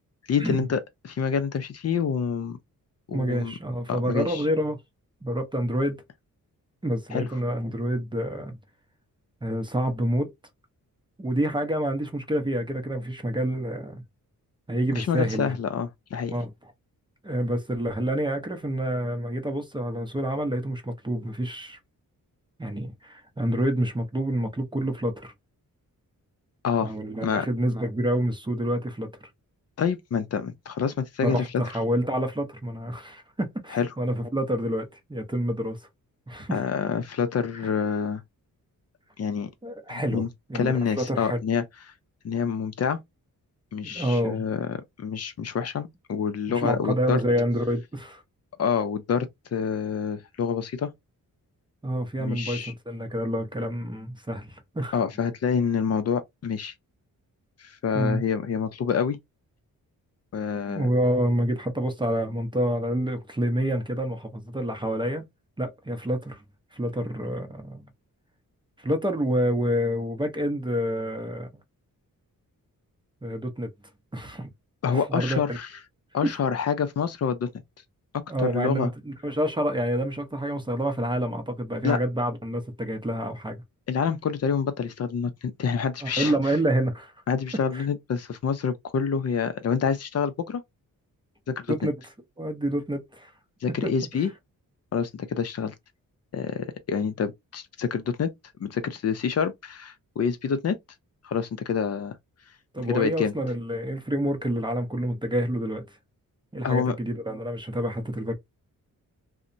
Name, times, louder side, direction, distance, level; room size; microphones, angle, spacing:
voice 1, 0.3-2.6 3.1-3.5 3.9-4.4 7.1-7.3 14.9-16.3 26.6-26.9 27.2-27.5 29.8-31.5 33.7-33.9 36.5-38.2 39.2-39.5 39.9-40.3 40.5-41.6 42.2-43.0 43.7-47.2 48.6-50.9 52.2-52.7 54.9-56.7 57.6-59.2 60.3-60.9 74.8-75.7 76.1-77.5 78.4-78.9 81.8-82.0 83.9-86.4 87.3-90.6 91.5-91.7 93.6-94.3 94.9-95.7 96.3-98.3 98.6-100.8 101.2-102.1 102.9-103.3 106.6-107.0, left 6 dB, 45° left, 0.5 m, -27 dB
voice 2, 3.1-4.8 5.2-6.0 6.8-8.6 9.4-10.3 11.2-14.0 14.7-15.6 16.3-16.7 17.2-21.8 22.6-25.3 26.8-29.1 31.2-35.9 36.3-36.6 37.6-37.7 39.6-40.2 40.5-41.4 43.8-44.4 46.5-48.2 51.8-55.0 57.9-58.2 60.7-65.2 65.6-66.4 66.7-67.9 68.8-71.5 73.2-73.7 74.1-74.5 74.9-75.4 76.2-76.3 78.3-83.6 86.0-87.1 87.7-87.9 91.7-92.0 92.4-93.3 102.7-106.0 106.5-108.4, right 1 dB, 15° right, 0.6 m, -28 dB
2.7 x 2.1 x 2.5 m
wide cardioid pair, 105°, 34 cm